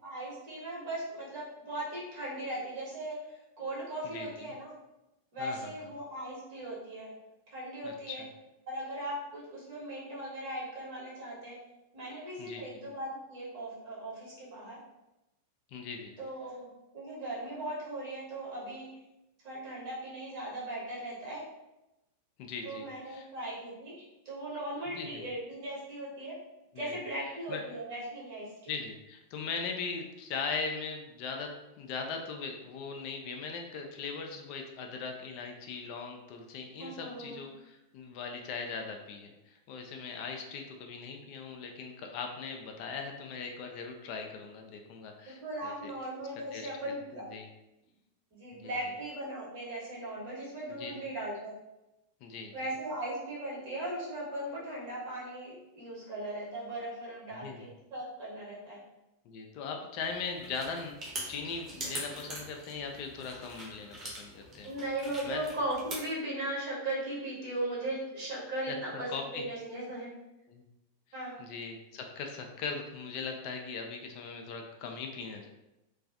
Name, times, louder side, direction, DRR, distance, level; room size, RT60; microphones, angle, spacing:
voice 1, 0.0-4.7 5.3-7.1 7.5-8.2 8.7-11.6 11.9-14.8 16.2-16.7 16.9-18.9 19.4-21.4 22.6-26.4 26.7-28.7 36.8-37.4 45.3-47.3 48.3-51.5 52.5-58.8 64.6-70.1 71.1-71.4, right 1 dB, 50° right, -6 dB, 1.1 m, -38 dB
voice 2, 7.8-8.3 12.4-12.8 15.7-16.1 22.4-23.3 24.9-25.2 26.8-27.0 27.5-27.6 28.7-31.5 31.8-45.9 46.5-46.7 47.3-47.5 48.5-48.7 50.8-50.9 52.2-52.5 57.3-57.7 59.3-60.9 61.3-64.7 65.2-65.4 68.7-68.8 69.1-69.4 70.5-70.6 71.4-75.5, left 5 dB, 45° left, 3 dB, 0.3 m, -39 dB
sound 1, 60.0-66.0, right 1 dB, 30° right, 0.9 m, -43 dB
2.3 x 2.3 x 2.5 m, 0.95 s
figure-of-eight pair, 90°, 0 cm